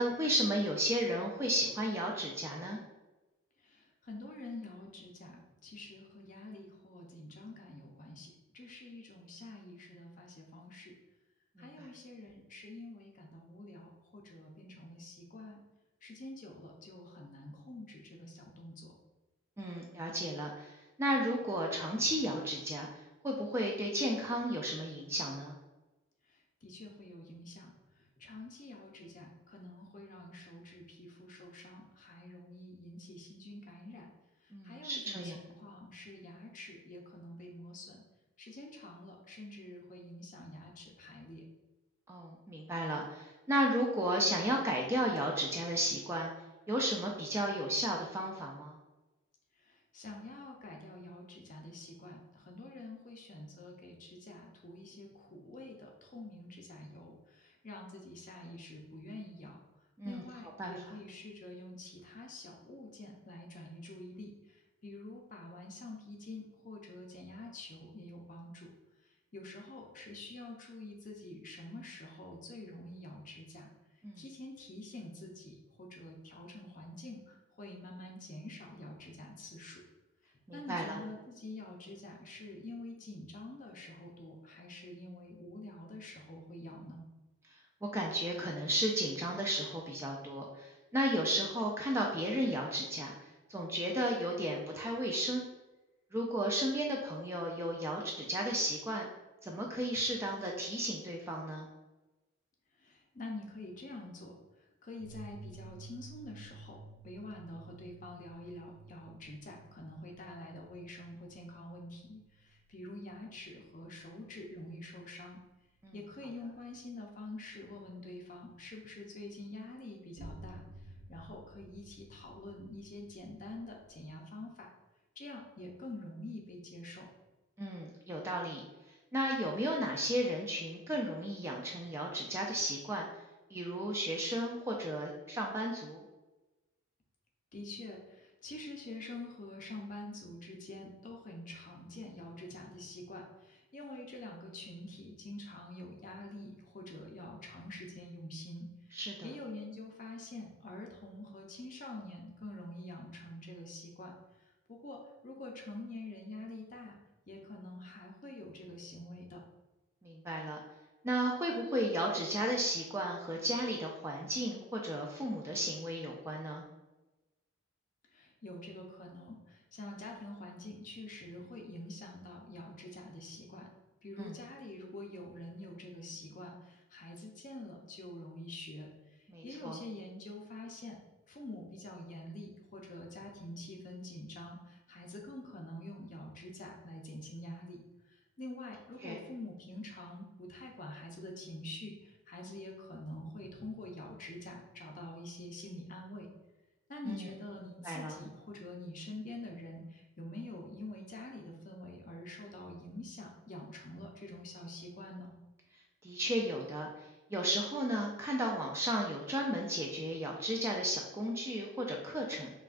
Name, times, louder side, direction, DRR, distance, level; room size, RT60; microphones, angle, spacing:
voice 1, 0.0-2.8 11.6-11.9 19.6-22.9 23.2-25.6 34.5-35.4 42.1-46.3 46.7-48.8 60.0-60.2 60.6-60.8 74.0-74.2 80.5-81.0 87.9-95.4 96.1-99.1 99.4-101.7 115.8-116.0 127.6-128.6 129.1-133.1 133.5-136.0 148.9-149.3 160.0-160.6 161.0-166.6 174.2-174.4 179.3-179.8 189.0-189.2 197.0-197.3 197.8-198.2 206.0-212.5, equal, 10° right, -1 dB, 0.3 m, -34 dB
voice 2, 3.6-10.9 11.6-15.6 16.0-18.9 26.3-27.7 28.0-34.1 34.4-38.0 38.4-41.4 49.6-59.6 60.0-68.7 69.3-73.7 74.2-79.8 80.5-87.0 102.8-104.4 104.8-106.8 107.0-115.4 115.9-120.6 121.1-124.7 125.2-127.1 137.5-154.1 154.7-157.0 157.3-159.4 168.1-173.7 174.0-181.0 181.3-196.3 196.9-205.3, left 2 dB, 40° left, 1 dB, 0.6 m, -47 dB
sound 1, 105.0-114.3 115.3-115.4 120.2-124.1, right 2 dB, 70° right, 0.5 m, -54 dB
5.6 x 2.3 x 2.5 m, 1.1 s
head